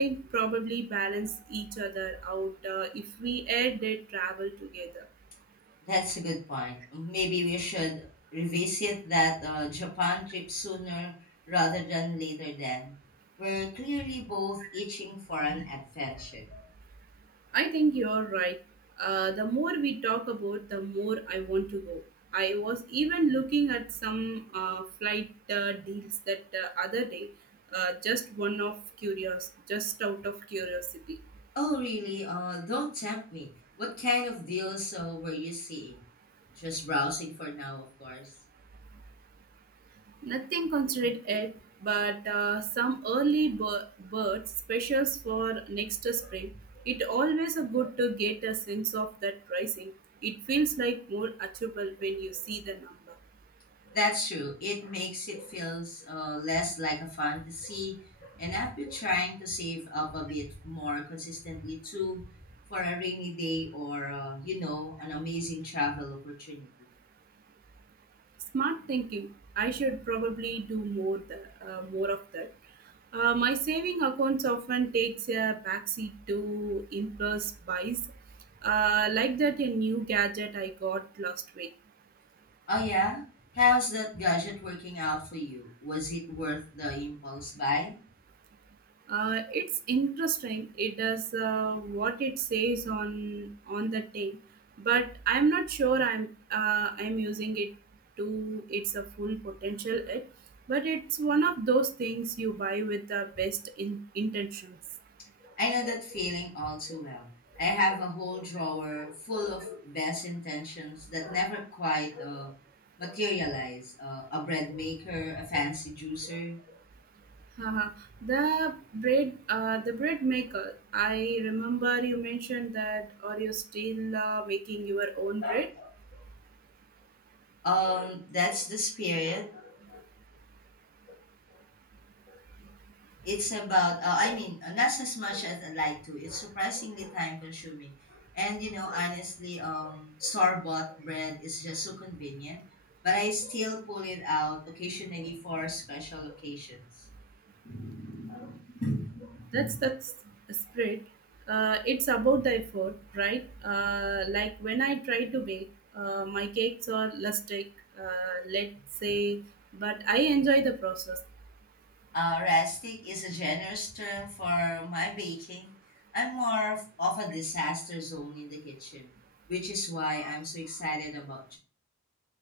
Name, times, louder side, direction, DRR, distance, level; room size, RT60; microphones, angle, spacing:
voice 1, 0.0-5.0 14.6-14.8 17.5-18.6 19.0-22.0 22.3-26.0 26.3-27.3 27.7-28.7 29.0-30.8 31.1-31.2 40.2-41.5 41.8-44.4 44.7-46.5 46.9-49.9 50.2-52.9 68.5-69.3 69.6-72.5 73.1-78.0 78.6-81.7 89.1-94.4 94.8-97.7 98.2-100.2 100.7-104.6 117.6-117.9 118.2-125.7 149.5-149.9 150.7-151.0 151.5-155.6 155.9-157.6 158.0-158.7 159.0-159.4 159.7-161.2, right 5 dB, 45° right, 8 dB, 0.3 m, -30 dB
voice 2, 5.8-8.0 8.3-11.1 11.5-12.9 13.4-16.6 31.5-33.5 33.8-35.9 36.6-38.3 46.2-46.3 46.7-46.8 52.3-52.4 53.9-57.9 58.2-62.2 62.7-66.7 82.7-83.2 83.5-87.9 105.6-107.2 107.5-112.5 113.0-116.8 125.4-125.9 127.6-130.0 131.1-131.2 132.3-132.4 133.2-142.6 143.0-146.8 147.6-148.5 148.8-149.8 162.1-165.7 166.1-169.1 169.5-171.6, left 2 dB, 45° left, -2 dB, 1.4 m, -32 dB
4.0 x 3.3 x 2.4 m, 0.35 s
head